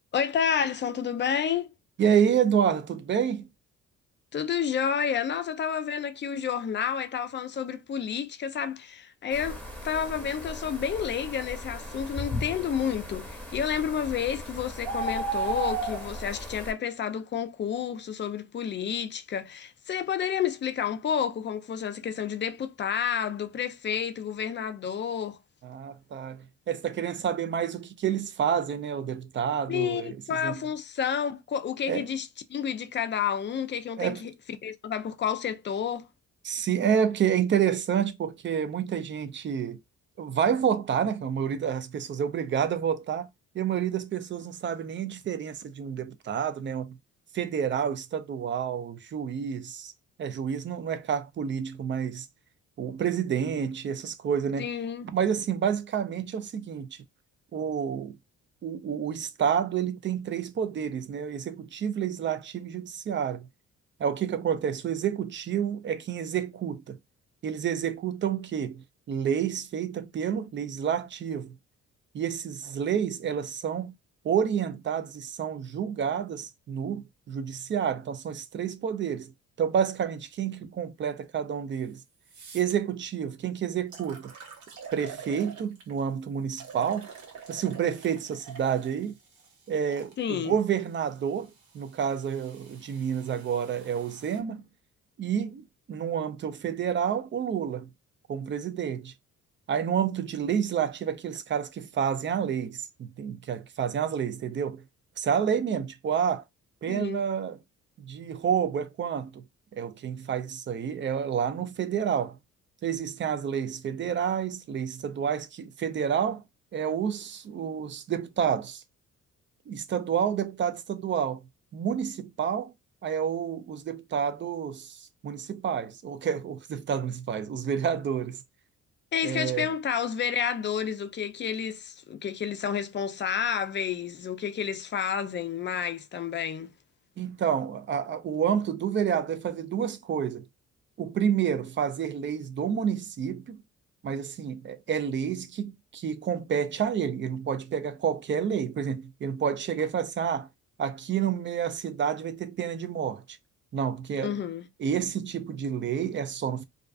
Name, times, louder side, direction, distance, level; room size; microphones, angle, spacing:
voice 1, 0.1-1.7 4.3-25.4 29.7-34.3 34.6-36.1 54.6-55.1 90.2-90.6 106.9-107.3 129.1-136.7 154.2-154.7, left 8 dB, 40° left, 0.4 m, -30 dB
voice 2, 2.0-3.5 25.6-30.6 31.9-32.0 34.0-34.2 36.4-39.8 40.2-43.3 43.5-47.0 47.3-49.9 50.2-52.3 52.8-54.7 55.0-57.0 57.5-58.2 58.6-63.5 64.0-67.0 67.4-71.5 72.1-73.9 74.2-79.3 79.6-82.0 82.5-84.3 84.9-87.1 87.5-89.2 89.7-94.7 95.2-97.9 98.3-99.1 99.7-104.8 105.2-106.4 106.8-107.6 108.0-109.4 109.7-112.4 112.8-116.4 116.7-118.8 119.7-121.4 121.7-122.7 123.0-128.4 129.2-129.7 137.2-140.4 141.0-143.6 144.0-150.5 150.8-153.4 153.7-154.3 154.8-156.6, right 8 dB, 40° right, 0.4 m, -29 dB
sound 1, 9.3-16.7, right 1 dB, 5° left, 1.0 m, -35 dB
sound 2, 81.7-81.8 82.2-82.7 83.4-83.5 83.9-86.0 86.5-90.1 91.0-94.4, right 6 dB, 75° right, 1.0 m, -47 dB
2.3 x 2.3 x 2.3 m
cardioid pair, 90°, 30 cm